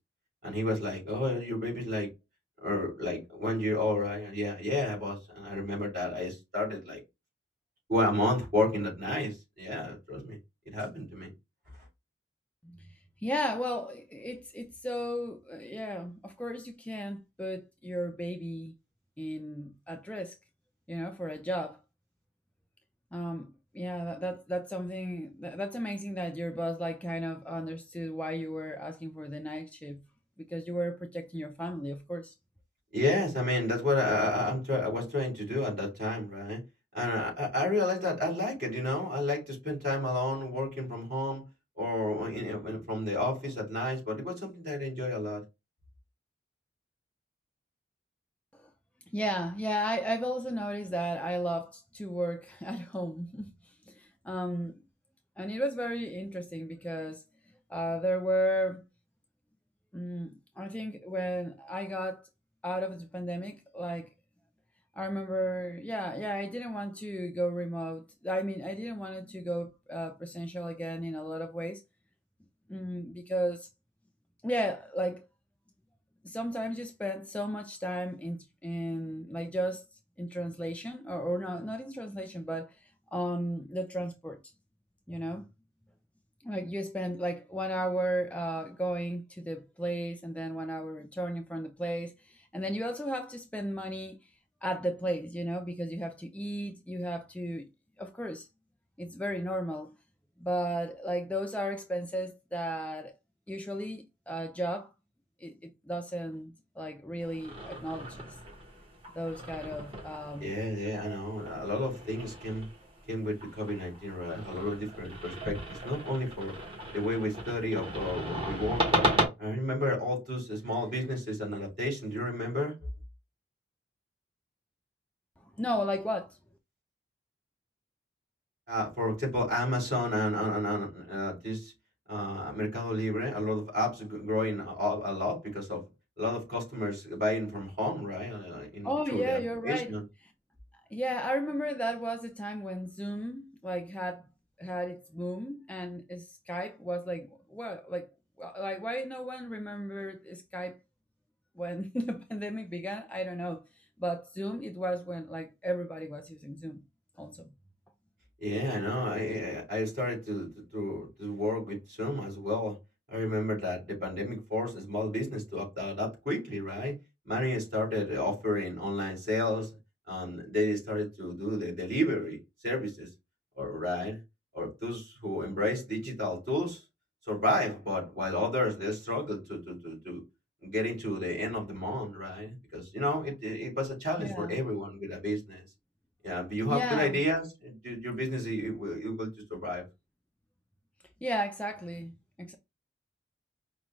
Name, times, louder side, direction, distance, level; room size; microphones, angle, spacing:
voice 1, 0.4-2.1 2.6-7.0 7.9-10.4 10.7-11.3 32.9-36.6 36.9-41.4 41.8-45.4 110.4-112.7 113.1-116.5 116.9-119.1 119.4-122.8 128.7-131.7 132.1-135.9 136.2-140.0 158.4-162.8 163.1-167.0 167.2-169.7 170.1-173.1 173.6-174.2 174.5-176.8 177.3-180.2 180.6-185.6 186.2-189.8, left 1 dB, 55° right, 2.9 m, -31 dB
voice 2, 13.2-18.7 19.2-20.3 20.9-21.8 23.1-30.0 30.5-32.3 48.5-48.7 49.1-53.5 53.9-54.8 55.4-57.2 57.7-58.8 59.9-62.2 62.6-64.1 65.0-71.8 72.7-73.7 74.4-75.3 76.2-79.8 80.2-82.7 83.1-84.4 85.1-85.4 86.4-94.2 94.6-97.7 98.0-98.5 99.0-99.9 100.4-103.1 103.5-104.9 105.4-108.4 109.1-110.6 125.6-126.4 138.8-140.0 140.9-144.2 144.6-148.1 148.4-150.8 151.6-153.6 154.0-156.8 157.2-157.5 184.2-184.6 186.7-187.2 191.2-192.6, equal, 10° left, 0.4 m, -34 dB
sound 1, 107.2-119.3, equal, 30° right, 1.2 m, -35 dB
5.2 x 2.3 x 3.0 m
head